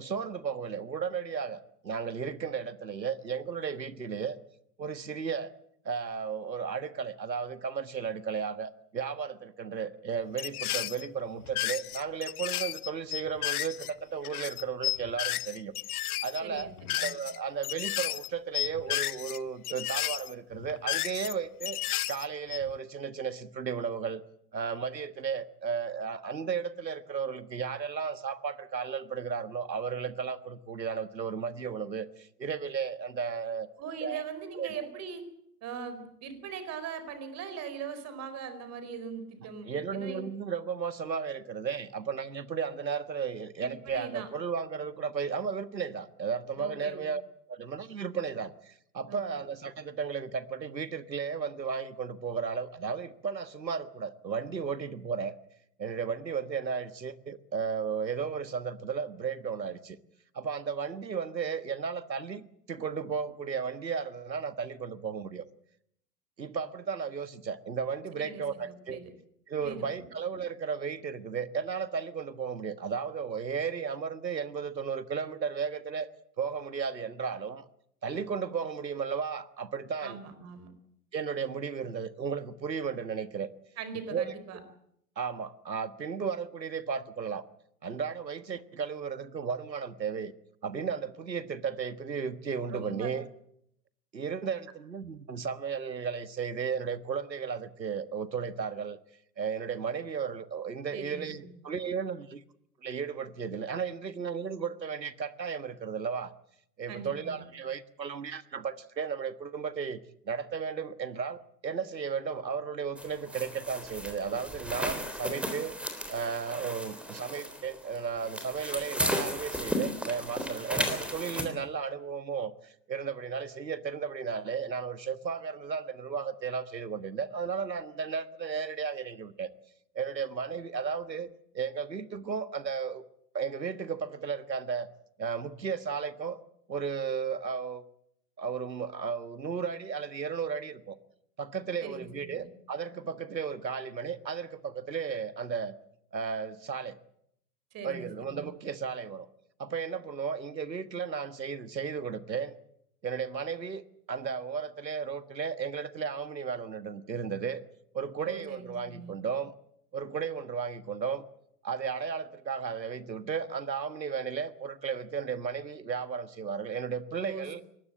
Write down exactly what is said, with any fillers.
சோர்ந்து போகவில்லை. உடனடியாக நாங்கள் இருக்கின்ற இடத்திலேயே, எங்களுடைய வீட்டிலேயே ஒரு சிறிய அ ஒரு அடுக்களை, அதாவது கமர்ஷியல் அடுக்கலையாக வியாபாரத்திற்கென்று எ வெளிப்புற வெளிப்புற முற்றத்திலே நாங்கள் எப்பொழுதும் இந்த தொழில் செய்கிறோம் என்று கிட்டத்தட்ட ஊர்ல இருக்கிறவர்களுக்கு எல்லாரும் தெரியும். அதனால தெரியும், தெரியும். அந்த அந்த வெளிப்புற முற்றத்திலேயே ஒரு ஒரு த தாழ்வாரம் இருக்கிறது. அங்கேயே வைத்து காலையிலே ஒரு சின்ன சின்ன சிற்றுண்டி உணவுகள், அ மதியத்திலே அ அ அந்த இடத்துல இருக்கிறவர்களுக்கு யாரெல்லாம் சாப்பாட்டிற்கு அல்லல் படுகிறார்களோ, அவர்களுக்கெல்லாம் கொடுக்கக்கூடியதான விதத்தில ஒரு மதிய உணவு, இரவிலே அந்த ஓ! இத வந்து நீங்க எப்படி அ விற்பனைக்காக பண்ணீங்களா? இல்ல இலவசமாக அந்த மாரி எதுவும் திட்டம்? என்னுடைய ஏன்னா நிலைமை ரொம்ப மோசமாக இருக்கிறதே. அப்ப நான் எப்படி அந்த நேரத்துல எ எனக்கு விற்பனை அந்த தான். பொருள் வாங்குறது கூட போய் ஆமா விற்பனை தான். எதார்த்தமாக ஓகே, நேர்மையா ஓகே. வேண்டுமானால் விற்பனை தான். அப்ப ஓகே. அந்த சட்ட திட்டங்களுக்கு கட்பட்டு வீட்டிற்குள்ளேயே வந்து வாங்கிக் கொண்டு போகிற அளவு அதாவது இப்ப நான் சும்மா இருக்கக்கூடாது. வண்டி ஓட்டிட்டு போறேன். என்னுடைய வண்டி வந்து என்ன ஆயிடுச்சு, அ ஏதோ ஒரு சந்தர்ப்பத்துல பிரேக் டவுன் ஆயிடுச்சு. அப்ப அந்த வண்டி வந்து என்னால தள்ளிட்டு கொண்டு போகக்கூடிய வண்டியா இருந்ததுன்னா, நான் தள்ளிக் கொண்டு போக முடியும். இப்ப அப்படித்தான் நான் யோசிச்சேன். இந்த வண்டி பிரேக் சரிங்க, டவுன் சரிங்க. ஆயிடுச்சு. புரியுது. இது ஒரு புரியுது, பைக் புரியுது. அளவுல இருக்கிற வெயிட் இருக்குது. என்னால தள்ளிக் கொண்டு போக முடியும். அதாவது ஏறி அமர்ந்து எண்பது, தொண்ணூறு கிலோமீட்டர் வேகத்திலே போக முடியாது என்றாலும், தள்ளிக் கொண்டு போக முடியும் அல்லவா? அப்படித்தான் ஆமா, ஆமா. என்னுடைய முடிவு இருந்தது. உங்களுக்கு புரியும் என்று நினைக்கிறேன். கண்டிப்பா, இப்போதைக்கு கண்டிப்பா. ஆமா. அ பின்பு வரக்கூடியதை பார்த்துக் கொள்ளலாம். அன்றாட வயிற்றை கழுவுவதற்கு வருமானம் தேவை. அப்படின்னு அந்த புதிய திட்டத்தை, புதிய யுக்தியை உண்டு ரொம்ப பண்ணி இருந்த இடத்திலேயே சமையல்களை செய்து, என்னுடைய குழந்தைகள் அதற்கு ஒத்துழைத்தார்கள். அ என்னுடைய மனைவி அவர்கள் இந்த இதிலே சரிங்க. தொழிலிலே நான் அதிகமா ஈடுபடுத்தியதில்லை. ஆனா இன்றைக்கு நான் ஈடுபடுத்த வேண்டிய கட்டாயம் இருக்கிறது அல்லவா? இப்ப கண்டிப்பா. தொழிலாளர்களை வைத்துக் கொள்ள முடியாதுன்ற பட்சத்திலே நம்முடைய குடும்பத்தை நடத்த வேண்டும் என்றால், என்ன செய்ய வேண்டும்? அவர்களுடைய ஒத்துழைப்பு கிடைக்கத்தான் செய்தது. அதாவது நான் சமைத்து, அ ஒ சமைத்தேன். நான் அந்த சமையல் வேலையை நானாகவே செய்தேன். மே மாஸ்டர் எனக்கு அந்த தொழில்ல நல்ல அனுபவமும் இருந்தபடினாலே, செய்ய தெரிந்தபடினாலே, நான் ஒரு ஷெஃப்பாக இருந்து தான் அந்த நிர்வாகத்தை எல்லாம் செய்து கொண்டிருந்தேன். அதனால நான் இந்த நேரத்தில நேரடியாக இறங்கிவிட்டேன். என்னுடைய மனைவி அதாவது எங்க வீட்டுக்கும், அந்த எங்க வீட்டுக்கு பக்கத்துல இருக்க அந்த அ முக்கிய சாலைக்கும் ஒரு அ ஒரு மு அ நூறு அடி அல்லது இருநூறு அடி இருக்கும். பக்கத்திலே ஒரு சரிங்க, வீடு, சரிங்க. அதற்கு பக்கத்திலே ஒரு காலிமனை, அதற்கு பக்கத்திலே அந்த அ சாலை சரிங்க, வருகிறது. அந்த சரிங்க. முக்கிய சாலை வரும். அப்ப என்ன பண்ணுவோம், இங்க வீட்ல நான் செய்து செய்து கொடுப்பேன். என்னுடைய மனைவி அந்த ஓரத்திலே, ரோட்டிலே எங்களிடத்திலே ஆம்னி வேன் ஒன்று இருந் இருந்தது. ஒரு ஓ! குடையை ஒன்று சரிங்க, வாங்கிக் சரிங்க. கொண்டோம். ஒரு குடை ஒன்று வாங்கிக் கொண்டோம். அதை அடையாளத்திற்காக அதை வைத்துவிட்டு, அந்த ஆம்னி வேனிலே பொருட்களை வைத்து என்னுடைய மனைவி வியாபாரம் செய்வார்கள். என்னுடைய ஓ! பிள்ளைகள் ஸ்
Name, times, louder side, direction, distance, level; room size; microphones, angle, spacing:
voice 1, 0.0-4.4 4.8-5.5 5.8-15.7 16.2-16.7 17.0-21.8 22.1-24.2 24.5-33.7 34.0-34.2 34.5-34.9 39.6-47.2 47.5-55.3 55.8-60.0 60.3-65.4 66.4-69.0 69.5-76.1 76.4-77.6 78.0-80.2 81.1-83.5 84.1-84.3 85.2-87.4 87.8-90.3 90.6-93.3 94.1-99.0 99.4-102.4 102.8-106.3 106.8-115.7 116.1-129.5 129.9-131.3 131.5-133.0 133.3-134.9 135.2-136.4 136.7-137.8 138.4-141.0 141.4-145.7 146.1-147.0 147.8-149.3 149.6-152.6 153.0-153.8 154.1-157.6 157.9-159.5 159.9-161.3 161.6-167.6, right 6 dB, 90° right, 1.5 m, -34 dB
sound 1, 10.4-11.1 11.4-13.9 14.2-17.4 17.6-18.3 18.5-19.4 19.6-21.3 21.6-22.8, left 14 dB, 60° left, 0.9 m, -33 dB
voice 2, 16.4-17.1 33.8-35.2 35.6-40.2 43.6-44.3 46.6-47.0 49.1-49.4 68.1-69.1 69.6-70.1 80.0-80.7 83.8-84.6 92.7-93.1 100.9-101.6 106.9-107.4 141.8-142.5 147.7-148.5 158.2-159.1 167.2-167.5, right 6 dB, 30° right, 4.5 m, -41 dB
sound 2, 113.0-121.4, equal, ahead, 3.6 m, -35 dB
23.5 x 19.5 x 7.9 m
figure-of-eight pair, 105°, 49 cm